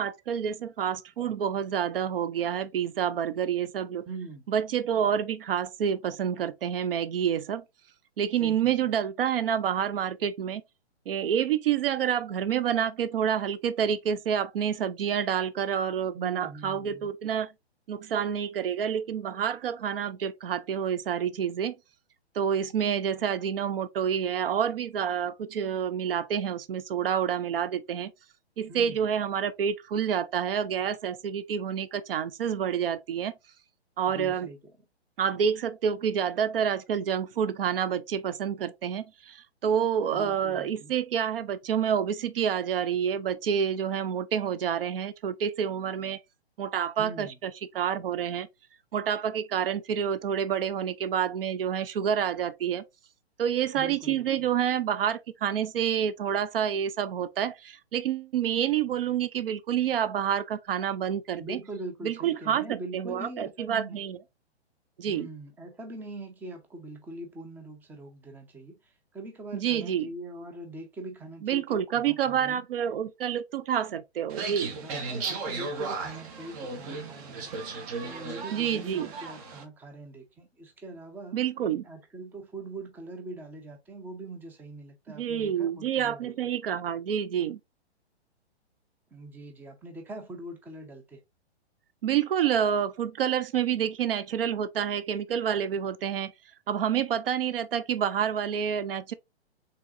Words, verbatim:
आजकल जैसे fast food बहुत ज़्यादा हो गया है, पिज़्ज़ा, बर्गर ये सब लो हुँ, बच्चे तो और भी ख़ास से पसंद करते हैं, मैगी ये सब। लेकिन सही इनमें जो बात है। डलता है ना बाहर मार्केट में, ये ये भी चीज़ें अगर आप घर में बना के थोड़ा हल्के तरीके से अपनी सब्जियाँ डालकर और बना खाओगे तो हुँ, उतना नुकसान नहीं करेगा। लेकिन बाहर का खाना आप जब खाते हो ये सारी चीज़ें, तो इसमें जैसे अजीनोमोटो ही है और भी ज़ा कुछ मिलाते हैं उसमें सोडा-वोडा मिला देते हैं। इससे जो हुँ, है हमारा पेट फूल जाता है और गैस एसिडिटी होने का चांसेस बढ़ जाती है। और जी, सही कह रहे हैं। आप देख सकते हो कि ज़्यादातर आजकल जंक फूड खाना बच्चे पसंद करते हैं। तो बिल्कुल, अ, बिल्कुल। इससे क्या है बच्चों में ओबेसिटी आ जा रही है, बच्चे जो हैं मोटे हो जा रहे हैं, छोटे से उम्र में मोटापा का श हुँ, का शिकार हो रहे हैं। मोटापा के कारण फिर वो थोड़े बड़े होने के बाद में जो है शुगर आ जाती है। तो ये सारी बिल्कुल, चीज़ें बिल्कुल। जो हैं बाहर के खाने से थोड़ा-सा ये सब होता है। लेकिन मैं ये नहीं बोलूँगी कि बिल्कुल ही आप बाहर का खाना बंद कर दें। बिल्कुल, बिल्कुल सही बिल्कुल कह खा रहे हैं। सकते हो बिल्कुल आप, ही ऐसी ऐसा बात नहीं है नहीं है। जी। हुँ, ऐसा भी नहीं है कि आपको बिल्कुल ही पूर्ण रूप से रोक देना चाहिए। कभी-कभार जी, खाना जी। चाहिए और देख के भी खाना चाहिए कि बिल्कुल, आप कहाँ खा कभी-कभार रहे हैं। आप उसका लुत्फ़ उठा सकते हो। Thank ji. you and बराबर enjoy आपको your देख के भी ride. खाना चाहिए कि कहाँ खा रहे हैं। तो मेरी तो जी, यही जी। है कि आप कहाँ खा रहे हैं देखें। इसके अलावा बिल्कुल। आजकल तो फूड वुड कलर भी डाले जाते हैं, वो भी मुझे सही नहीं लगता है। जी, आपने देखा है फूड जी, कलर आपने डलते? सही कहा। जी, जी। जी, जी, आपने देखा है फूड वुड कलर डलते? बिल्कुल अ, फूड कलर्स में भी देखिए नेचुरल होता है, केमिकल वाले भी होते हैं। अब हमें पता नहीं रहता कि बाहर वाले नेचुरल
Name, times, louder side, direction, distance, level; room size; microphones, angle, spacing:
voice 1, 0.0-4.1 4.5-7.6 8.2-10.6 11.1-17.5 17.9-21.7 22.3-28.1 28.6-33.3 34.0-34.5 35.2-46.2 46.6-48.5 48.9-52.8 53.4-61.6 62.0-64.2 65.0-65.3 69.5-70.1 71.4-74.7 78.5-79.1 81.3-81.8 85.1-87.6 92.0-96.3 96.7-99.1, right 8 dB, 55° right, 0.6 m, -28 dB
voice 2, 4.1-4.5 8.4-8.7 16.1-17.1 28.7-29.0 34.1-34.6 40.1-40.9 47.0-47.4 53.7-54.5 61.4-64.1 65.1-72.7 74.7-77.6 78.0-81.4 81.8-86.5 89.1-91.2, right 2 dB, 5° right, 0.6 m, -42 dB
sound 1, 74.3-79.6, right 4 dB, 35° right, 1.3 m, -35 dB
4.5 x 3.7 x 2.6 m
hypercardioid pair, 130°, 33 cm